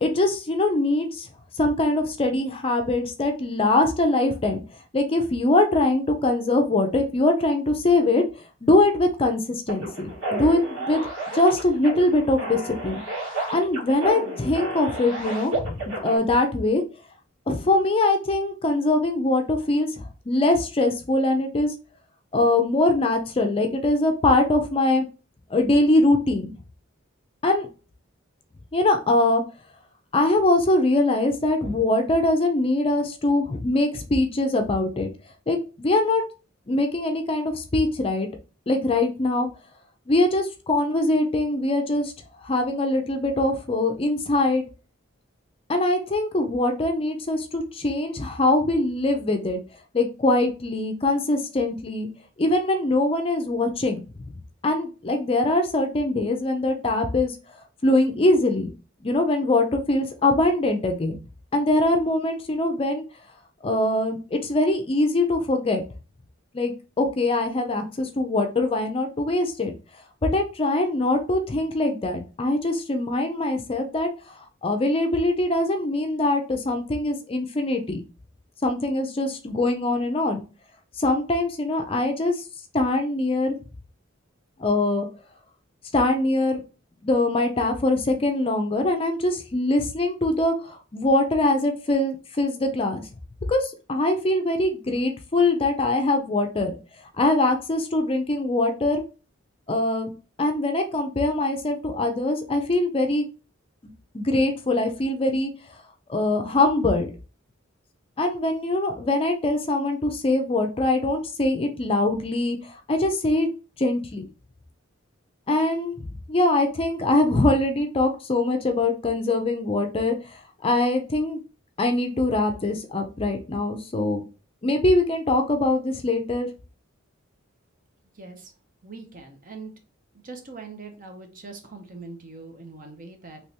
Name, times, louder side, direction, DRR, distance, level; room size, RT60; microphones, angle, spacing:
voice 1, 0.0-1.3 1.6-4.6 4.9-8.2 8.6-11.0 11.3-13.0 13.5-16.8 17.5-21.7 22.3-25.0 25.5-26.5 27.4-27.7 28.7-29.4 30.1-35.1 35.5-36.2 36.7-38.3 38.7-39.5 40.1-42.1 42.4-44.6 45.7-49.6 49.9-52.1 52.4-54.0 54.3-54.4 54.6-57.4 57.8-58.7 59.0-61.2 61.5-63.0 63.6-65.8 66.5-69.7 70.2-74.3 74.6-78.0 78.6-80.4 81.0-82.4 82.7-83.6 84.6-85.1 85.9-86.6 87.0-93.0 93.5-96.7 97.2-99.0 99.7-100.1 100.4-103.3 104.1-105.5 106.1-107.1 108.2-113.5 113.8-114.3 115.5-120.2 120.6-121.4 121.8-124.2 124.6-126.5, left 2 dB, 30° left, 5 dB, 0.5 m, -22 dB
sound 1, 9.7-16.2, right 2 dB, 80° right, 1.9 m, -31 dB
voice 2, 128.2-128.5 128.8-129.7 130.2-133.4, right 3 dB, 45° right, 4 dB, 0.7 m, -41 dB
3.3 x 3.0 x 2.8 m, 0.33 s
head